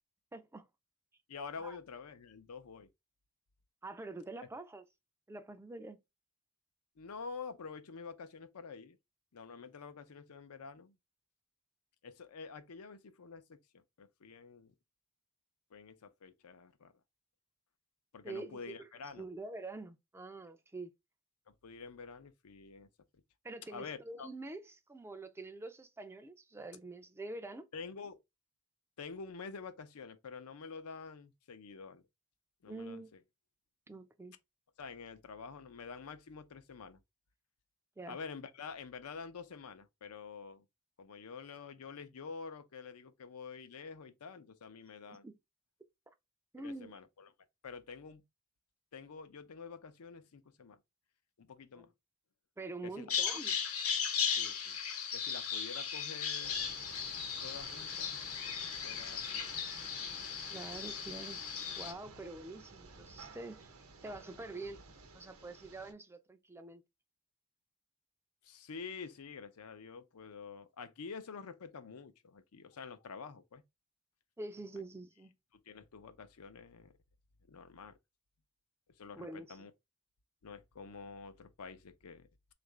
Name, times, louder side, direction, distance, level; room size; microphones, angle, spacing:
voice 1, 0.3-0.7 1.6-1.8 3.8-4.8 5.3-6.0 18.2-18.9 19.1-20.9 23.4-27.7 32.7-33.1 33.9-34.3 38.0-38.2 45.2-45.3 46.5-46.9 51.8-51.9 52.6-53.5 60.5-61.4 61.8-63.7 64.0-64.8 65.1-66.8 74.4-75.3 79.2-79.6, right 2 dB, 10° right, 0.3 m, -46 dB
voice 2, 1.3-2.9 7.0-9.0 9.3-11.0 12.0-14.7 15.7-16.9 18.1-19.3 21.5-22.9 23.7-24.3 27.7-28.2 29.0-32.0 32.6-33.2 34.8-37.0 38.1-40.6 41.0-45.3 46.6-47.3 47.6-48.2 48.9-50.8 51.4-51.9 52.8-53.4 54.4-54.8 55.1-56.7 57.4-58.3 58.8-59.6 68.4-73.6 75.5-76.9 77.5-78.0 79.0-79.7 80.4-82.3, left 5 dB, 90° left, 0.6 m, -48 dB
Bird vocalization bird call bird song, 53.1-61.9, left 7 dB, 70° left, 1.0 m, -37 dB
Tapping the door on the wind, 56.4-65.9, right 4 dB, 70° right, 0.8 m, -53 dB
3.6 x 2.5 x 3.2 m
head